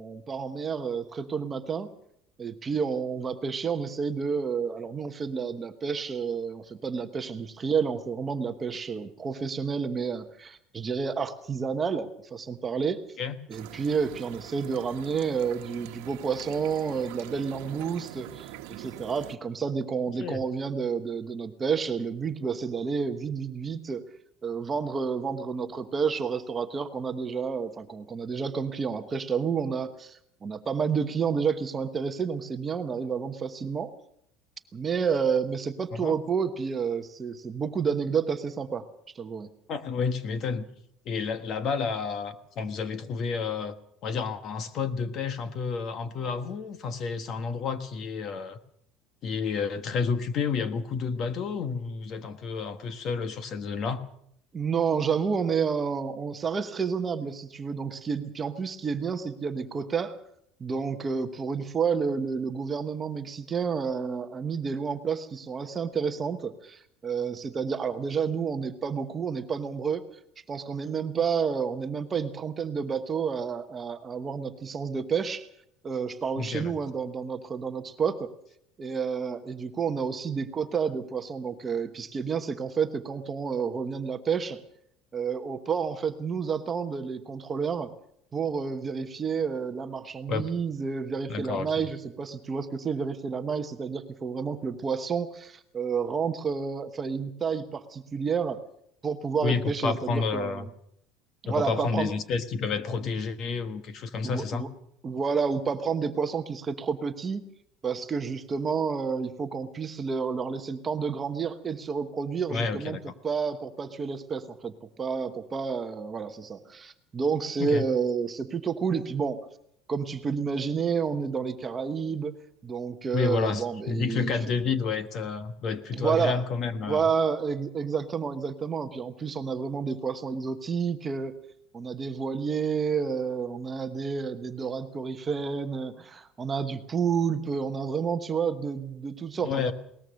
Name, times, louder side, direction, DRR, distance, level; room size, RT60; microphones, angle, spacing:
voice 1, 0.0-1.9 2.4-13.0 13.5-24.0 24.4-33.9 34.7-38.8 39.1-39.5 54.5-60.1 60.6-70.1 70.5-75.5 75.8-78.3 78.8-84.6 85.1-87.9 88.3-98.6 99.0-100.7 101.4-102.1 104.2-104.7 105.0-107.4 107.8-113.0 113.2-119.4 119.9-122.3 122.6-124.3 125.9-126.4 126.8-131.3 131.7-139.7, right 6 dB, 20° right, 7 dB, 1.0 m, -30 dB
sound 1, 13.5-19.4, right 14 dB, 80° right, 1.2 m, -44 dB
voice 2, 39.7-40.7 41.0-43.8 44.0-48.6 49.2-54.0 76.4-76.7 90.3-90.5 91.3-91.7 99.4-100.6 101.5-104.6 112.5-113.1 117.6-117.8 123.1-127.0 139.4-139.7, left 5 dB, 35° left, 11 dB, 1.3 m, -30 dB
21.5 x 19.0 x 6.4 m, 0.72 s
cardioid pair, 165°, 0 cm